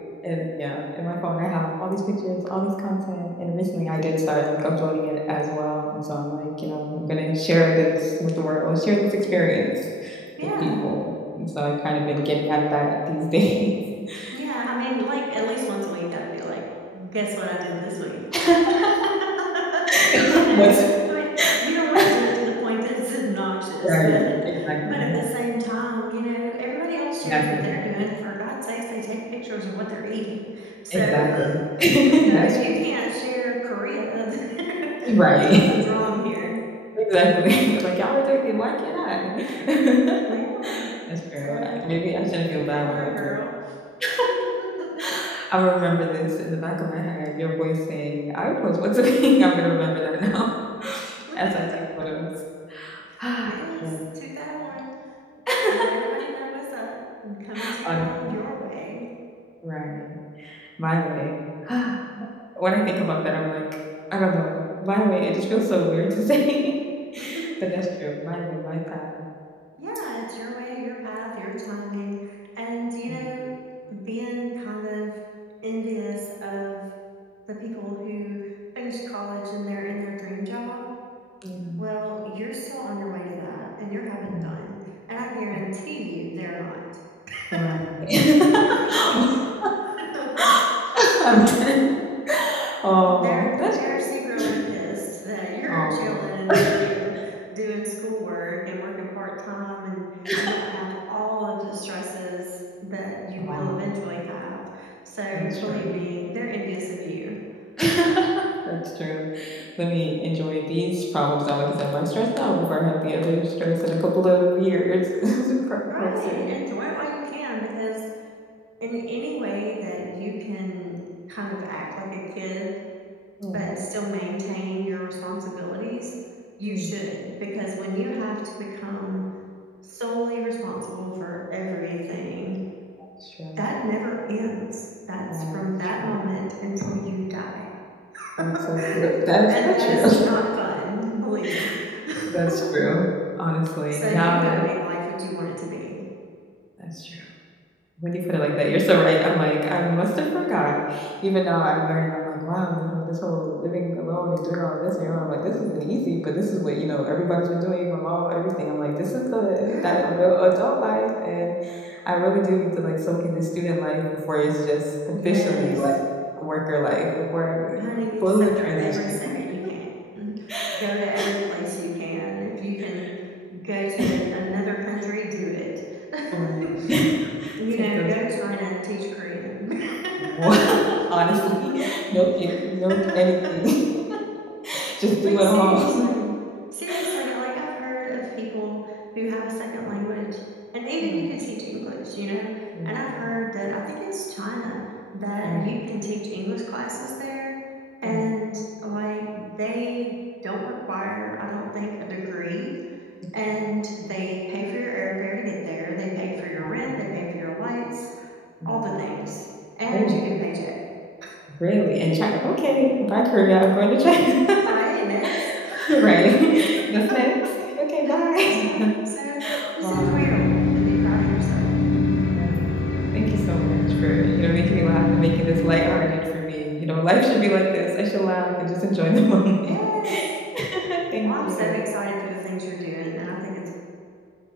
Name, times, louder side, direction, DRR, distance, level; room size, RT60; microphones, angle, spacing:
voice 1, 0.2-9.7 10.0-10.2 10.6-11.1 11.4-13.7 14.1-14.3 18.3-18.9 19.9-20.8 21.4-21.6 21.9-22.3 23.8-25.2 27.2-27.8 30.9-32.8 35.0-35.7 36.9-40.2 40.6-43.4 44.0-44.3 45.0-50.5 50.8-51.7 52.0-52.3 52.7-54.0 55.5-56.1 57.5-58.3 59.6-62.3 62.6-63.7 64.1-66.7 67.1-69.2 73.1-73.2 81.4-81.9 84.2-84.5 87.5-89.8 90.4-90.7 90.9-91.9 92.3-94.0 94.3-94.6 95.7-96.1 96.5-96.9 97.1-97.2 100.2-100.5 103.5-103.8 105.3-105.9 107.8-116.6 123.4-123.8 126.7-126.9 133.0-133.6 135.3-135.6 136.0-136.1 138.4-140.2 141.4-141.8 142.3-143.1 143.4-144.6 146.8-147.2 148.0-164.8 165.2-165.9 166.4-167.8 168.2-169.2 170.5-170.8 171.1-171.3 174.0-174.2 176.3-177.6 178.0-178.1 180.3-180.8 181.1-181.3 181.6-184.2 184.6-186.1 186.9-187.3 191.0-191.4 192.7-193.2 195.4-195.7 198.0-198.3 206.6-206.9 208.6-209.1 209.9-210.2 211.6-214.6 215.2-217.3 217.8-218.9 219.4-220.4 222.3-229.7 230.0-230.3 230.5-231.8, equal, ahead, -4 dB, 1.7 m, -22 dB
voice 2, 10.4-10.8 14.3-16.6 16.9-19.0 19.5-20.8 21.1-21.3 21.6-31.5 32.1-35.2 35.5-36.6 40.3-40.9 41.4-41.9 42.5-43.8 44.6-45.0 51.3-51.6 53.0-53.9 54.1-54.9 55.7-59.1 67.1-67.4 69.8-73.5 73.9-75.1 75.6-76.8 77.6-80.9 81.8-86.8 87.3-87.5 88.6-88.7 89.3-89.4 90.0-90.5 93.1-93.4 93.8-100.1 100.4-102.5 102.8-107.4 115.9-118.0 118.8-121.0 121.3-122.7 123.4-126.1 126.6-129.2 129.9-132.6 133.6-134.7 135.1-137.7 138.1-138.3 138.8-139.0 139.5-142.5 143.9-146.0 159.6-160.1 165.1-165.8 167.7-169.9 170.1-176.9 177.6-180.5 181.3-181.4 181.7-181.9 182.4-182.6 182.9-183.0 184.9-186.3 186.7-190.4 190.7-197.5 198.0-200.2 200.4-202.7 203.3-208.3 208.7-209.5 209.8-210.8 211.2-211.3 214.7-215.3 215.6-216.1 218.0-218.9 219.2-219.4 219.8-221.8 229.6-230.4 231.2-233.8, right 1 dB, 90° right, -2 dB, 2.3 m, -29 dB
sound 1, 219.9-226.0, left 3 dB, 85° left, 1.0 m, -21 dB
11.5 x 7.5 x 5.8 m, 2.1 s
head